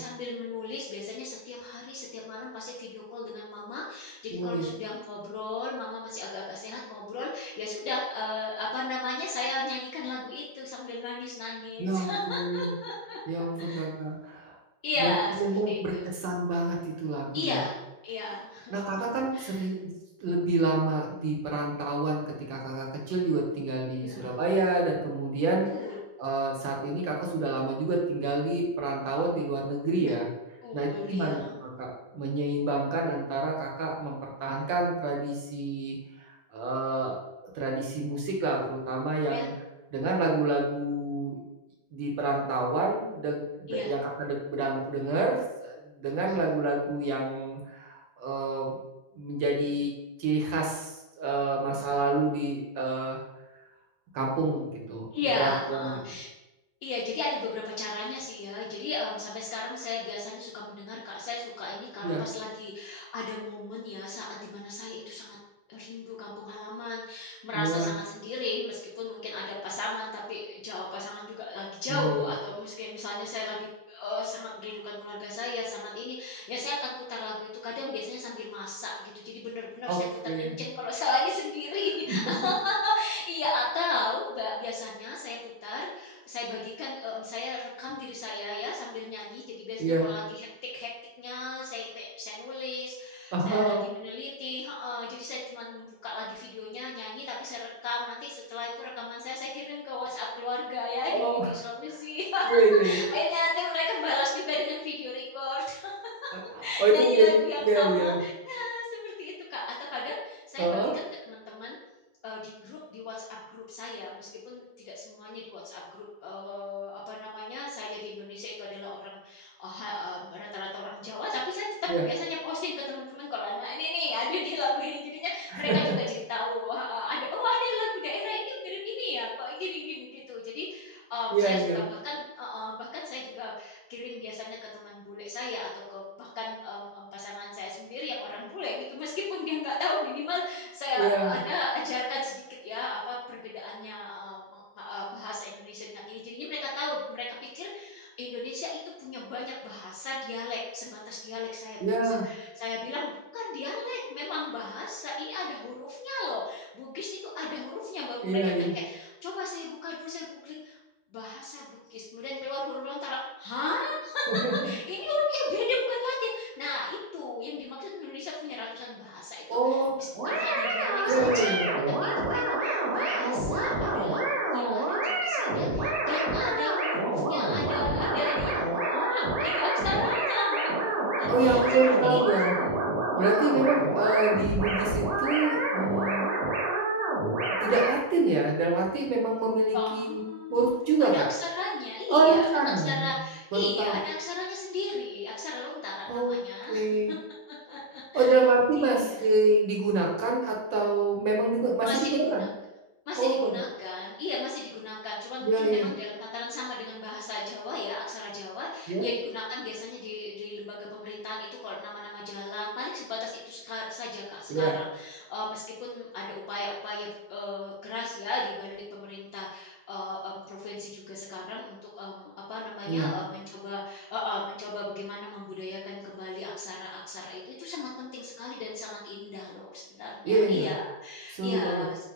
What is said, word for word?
sambil menulis biasanya setiap hari, setiap malam pasti video call dengan mama. Jadi Oh, kalau ya. sudah ngobrol, mama masih agak-agak sehat, ngobrol, ya sudah, eee, apa namanya, saya nyanyikan lagu itu sambil Ya nangis-nangis. ampun ya ampun, Kakak. Berarti Iya, seperti sungguh itu. berkesan banget itu lagu ya. Iya iya. Nah, Kakak kan sering s lebih lama di perantauan ketika Kakak kecil juga tinggal di Iya. Surabaya dan kemudian, Betul. eee, saat ini Kakak sudah lama juga tinggal di perantauan di luar negeri ya. Nah, itu Betul, gimana iya. tuh, Kakak, menyeimbangkan antara Kakak mempertahankan tradisi, eee, tradisi musiklah terutama yang Iya. dengan lagu-lagu di perantauan deng de Iya. yang Kakak deg berdang denger se dengan Mhm. lagu-lagu yang, eee, menjadi ciri khas, eee, masa lalu di, eee, kampung gitu, Iya, daerah heeh. Kakak? Iya, jadi ada beberapa caranya sih ya. Jadi, mmm, sampai sekarang saya biasanya suka mendengar Kak, saya suka ini kalau Iya. pas lagi ada momen ya, saat di mana saya itu sangat rindu kampung halaman, merasa Iya. sangat sendiri meskipun mungkin ada pasangan, tapi jauh pasangan juga lagi jauh Iya. atau miskin misalnya saya lagi, eee, sangat merindukan keluarga saya, sangat ini, ya saya akan putar lagu itu, kadang biasanya sambil masak gitu. Jadi benar-benar saya putar Oke. kenceng kalau saya lagi sendiri. Iya, atau ba biasanya saya putar, saya bagikan, mmm, saya rekam diri saya ya sambil nyanyi. Jadi biasanya kalau Iya. lagi hektik-hektiknya saya te saya nulis, saya lagi Oh. meneliti heeh, jadi saya cuman buka lagi videonya, nyanyi, tapi saya rekam. Nanti setelah itu rekaman saya, saya kirim ke WhatsApp keluarga ya, Oh. gitu solusi. Iya iya iya. Akhirnya nanti mereka balas juga dengan video record. Eee, oh itu Nyanyi menjadi lagu yang iya iya. sama. Ya seperti itu, Kak. Atau kadang saya Heeh. bagikan ke teman-teman, eee, di grup, di WhatsApp grup saya, meskipun tidak semuanya di WhatsApp grup, eee, apa namanya, saya di Indonesia itu adalah orang, eee, ha mmm, rata-rata orang Jawa, tapi saya tetap Iya. biasanya posting ke teman-teman kalau, "Nah ini nih, ada nih lagu ini." Jadinya mereka juga jadi tahu heeh, ada, "Oh ada lagu daerah ini mirip ini ya, kok gini gini," gitu. Jadi, mmm, Iya saya suka iya. bahkan heeh, bahkan saya juga kirim biasanya ke teman bule saya atau ke bahkan, mmm mmm, pasangan saya sendiri yang orang bule gitu, meskipun dia nggak tahu, minimal saya Iya. ada ajarkan sedikit ya, apa perbedaannya, eee, me heeh, bahasa Indonesia dengan ini. Jadinya mereka tahu, mereka pikir Indonesia itu punya banyak bahasa dialek, sebatas dialek. Saya se Iya. saya bilang, "Bukan dialek, memang bahasa, ini ada hurufnya loh. Bugis itu ada hurufnya." Baru Iya mereka iya. kayak, "Coba saya buka dulu," saya googling, bahasa Bugis, kemudian keluar huruf lontar, "Hah? Ini hurufnya beda bukan Latin?" Nah itu, yang dimaksud Indonesia punya ratusan bahasa itu Oh. bis bukan hanya dialek Iya iya saja, iya. tapi itu memang bahasa, ada lagunya, ada tradisinya, dan ada hurufnya, ada ada ininya, oh, ada aksaranya. Oh ya, aku baru Seperti tahu ya. itu. Berarti memang, eee, di Bugis itu, mmm, tidak Latin ya? Dalam arti memang memiliki huruf Oh, juga, ada Kak? aksaranya, Oh ada iya, kan aksaranya? aksara Baru iya, tahu. ada aksaranya sendiri, aksara lontar namanya. Oke. Oh dalam arti Iya. masih digunakan atau memang juga masih Masih digunakan? digunakan masih Oh. digunakan, iya masih digunakan, cuman Iya mungkin memang iya. dalam tataran sama dengan bahasa Jawa ya, aksara Jawa, ya Iya. digunakan biasanya di di lembaga pemerintahan itu kalau nama-nama jalan, paling sebatas itu sekar saja, Kak, Iya. sekarang. Eee, meskipun ada upaya-upaya, eee, keras ya di balik pemerintah, eee, mmm, provinsi juga sekarang untuk, mmm, apa namanya, Iya. eee, mencoba heeh, mencoba bagaimana membudayakan kembali aksara-aksara itu, itu sangat penting sekali dan sangat indah loh Iya sebenarnya. iya. Iya Seru banget. iya.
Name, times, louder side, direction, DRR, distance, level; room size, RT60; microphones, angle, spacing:
voice 1, 0.0-13.2 13.6-13.9 14.8-15.3 15.7-16.1 17.3-19.0 19.3-19.7 24.0-24.4 25.7-26.0 26.8-27.1 30.0-30.1 30.6-31.5 39.3-39.4 43.7-43.9 46.2-46.5 51.7-52.0 55.1-56.3 56.8-65.4 65.7-73.6 73.9-80.1 80.4-90.5 90.7-90.9 91.2-102.5 102.8-106.3 106.6-110.9 111.3-111.8 112.2-147.2 147.5-148.7 149.0-151.8 152.2-158.5 158.9-160.8 161.1-180.7 181.2-181.6 182.0-182.7 183.3-183.7 189.7-192.5 192.8-197.2 197.5-198.3 198.8-199.2 201.8-202.5 203.1-232.0, left 3 dB, 80° left, -5 dB, 1.3 m, -35 dB
voice 2, 4.3-4.7 11.8-12.7 13.3-14.5 15.0-15.9 16.2-17.6 18.7-19.9 20.2-25.9 26.2-30.3 30.7-36.0 36.5-37.2 37.5-39.5 39.9-41.4 41.9-48.8 49.1-49.9 50.2-53.2 54.1-55.1 55.4-56.0 62.0-62.2 67.5-67.9 71.9-72.3 79.9-80.0 80.2-80.6 82.1-82.2 89.8-90.1 93.3-93.9 101.1-101.5 102.4-103.0 106.8-108.2 110.6-110.9 121.9-122.0 125.5-126.0 131.3-131.8 140.9-141.3 151.8-152.3 158.2-158.7 164.3-164.7 169.5-169.9 171.0-171.7 181.3-182.6 183.2-186.3 187.4-190.2 190.5-191.3 192.1-193.1 193.5-194.0 196.1-196.3 196.7-197.1 198.1-202.5 203.2-203.6 205.4-205.9 208.9-209.1 214.5-214.8 222.9-223.1 230.2-230.7 231.3-231.9, right 2 dB, 80° right, -1 dB, 1.4 m, -27 dB
sound 1, 170.1-188.0, right 2 dB, 60° right, 1.0 m, -28 dB
3.5 x 2.0 x 3.4 m, 1.0 s
omnidirectional pair, 2.0 m